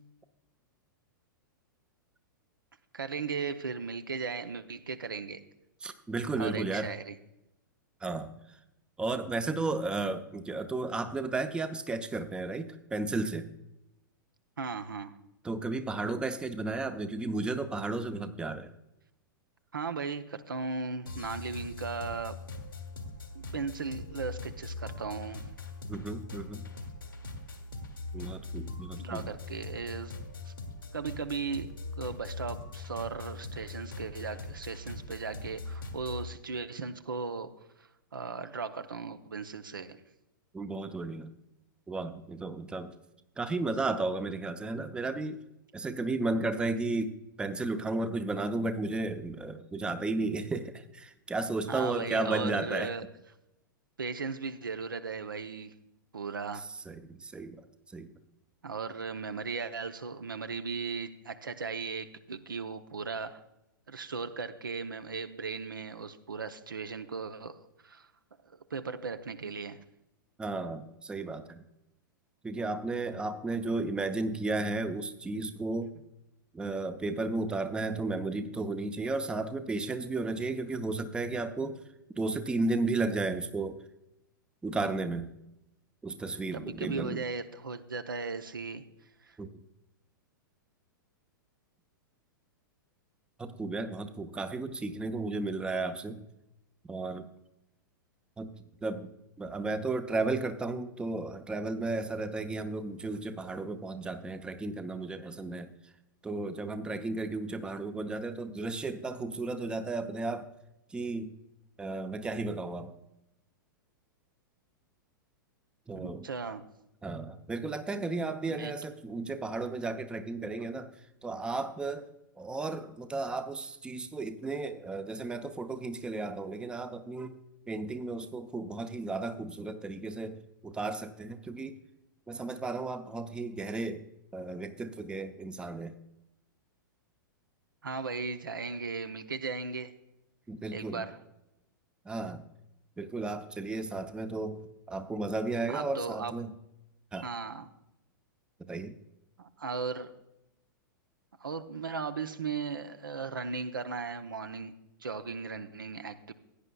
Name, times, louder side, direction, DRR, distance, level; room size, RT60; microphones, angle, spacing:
voice 1, 2.9-5.4 6.4-7.1 14.6-15.1 19.7-22.4 23.3-25.4 28.9-30.1 30.5-30.6 30.9-31.7 32.0-37.5 38.1-40.0 51.7-53.0 54.0-55.7 56.1-56.7 58.6-63.4 63.9-68.1 68.7-69.8 86.5-88.8 89.2-89.3 115.9-116.6 118.5-118.7 137.8-139.9 140.7-141.2 145.7-146.3 147.2-147.7 149.4-150.1 151.4-154.7 155.0-156.3, right 4 dB, 75° right, 10 dB, 0.8 m, -37 dB
voice 2, 5.8-6.9 8.0-8.3 9.0-13.5 15.4-18.7 25.9-26.6 28.1-29.3 40.5-41.3 41.9-42.9 43.4-45.4 45.7-52.9 56.9-57.7 57.9-58.1 70.4-71.6 72.4-75.9 76.5-81.8 82.2-83.8 84.6-85.3 86.0-87.2 89.4-89.5 93.4-96.2 96.9-97.3 98.4-98.5 98.8-105.7 106.2-110.5 110.9-111.3 111.8-112.9 115.9-116.3 117.0-120.9 121.2-122.1 122.4-127.4 127.7-130.4 130.6-131.8 132.3-134.0 134.3-135.9 140.5-141.1 142.1-142.4 143.0-144.6 144.9-146.5 147.1-147.3 148.6-149.0, right 3 dB, 10° right, 10 dB, 0.6 m, -34 dB
sound 1, 21.1-36.3, left 3 dB, 80° left, 1.8 m, -41 dB
16.5 x 9.8 x 2.3 m, 0.89 s
figure-of-eight pair, 100°, 11 cm